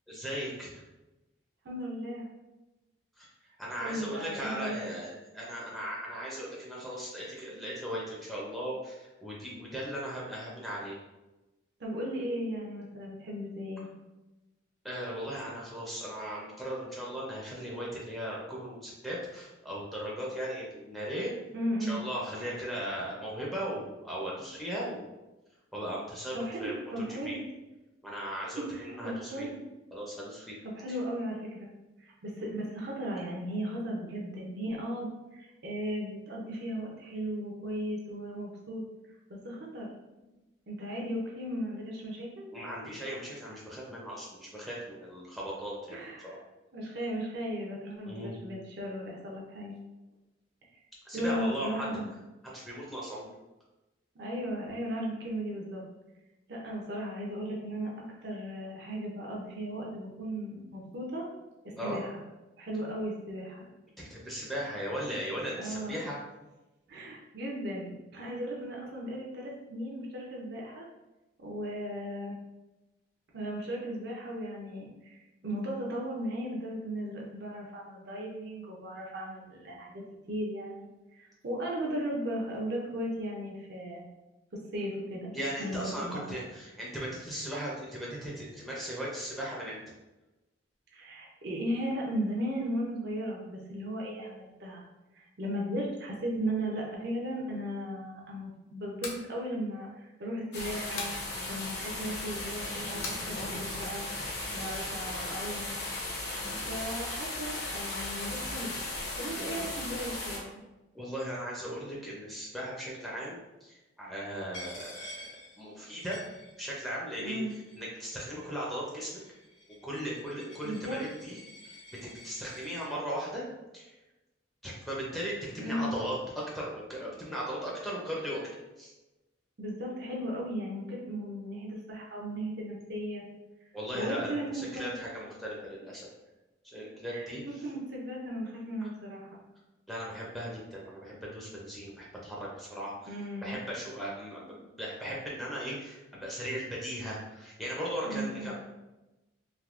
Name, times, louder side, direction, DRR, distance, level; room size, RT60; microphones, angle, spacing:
voice 1, 0.1-0.8 3.2-3.3 3.6-11.0 14.8-21.3 21.8-25.0 25.7-27.4 28.0-29.5 29.9-30.6 30.9-31.0 42.5-46.4 48.1-48.4 51.1-51.9 52.4-53.3 61.7-62.0 64.0-66.2 85.3-89.8 110.9-115.3 115.6-116.2 116.6-117.4 117.8-119.1 119.8-121.4 121.6-123.4 123.7-123.9 124.6-128.4 128.8-128.9 133.7-136.1 136.6-137.4 139.9-143.1 143.4-148.5, equal, ahead, -5 dB, 0.5 m, -37 dB
voice 2, 1.6-2.3 3.8-4.9 11.8-13.9 21.5-22.0 22.4-22.5 26.3-27.4 28.6-29.6 30.7-31.7 32.0-38.8 39.3-39.9 40.7-42.5 45.9-46.4 46.7-49.8 51.1-52.1 54.2-55.8 56.5-61.3 61.6-62.1 62.6-63.7 65.5-66.0 66.9-70.9 71.4-72.4 73.3-80.0 80.3-80.9 81.2-84.0 84.7-85.3 85.6-86.3 90.9-94.8 95.2-101.1 101.5-104.1 104.5-105.7 106.7-108.7 109.2-110.6 117.2-117.5 120.6-121.0 125.6-125.9 129.6-133.2 133.9-134.9 137.1-137.3 137.6-139.4 143.1-143.6 148.0-148.5, equal, 55° right, -2 dB, 0.5 m, -36 dB
sound 1, 98.8-99.3 101.0-101.2 103.0-103.2, left 3 dB, 90° left, 0.7 m, -38 dB
sound 2, 100.5-110.4, left 2 dB, 55° left, 0.8 m, -36 dB
Coin (dropping), 114.5-116.9 117.1-118.0 118.7-122.9, left 1 dB, 75° left, 1.4 m, -49 dB
3.4 x 2.7 x 2.4 m, 1.1 s
head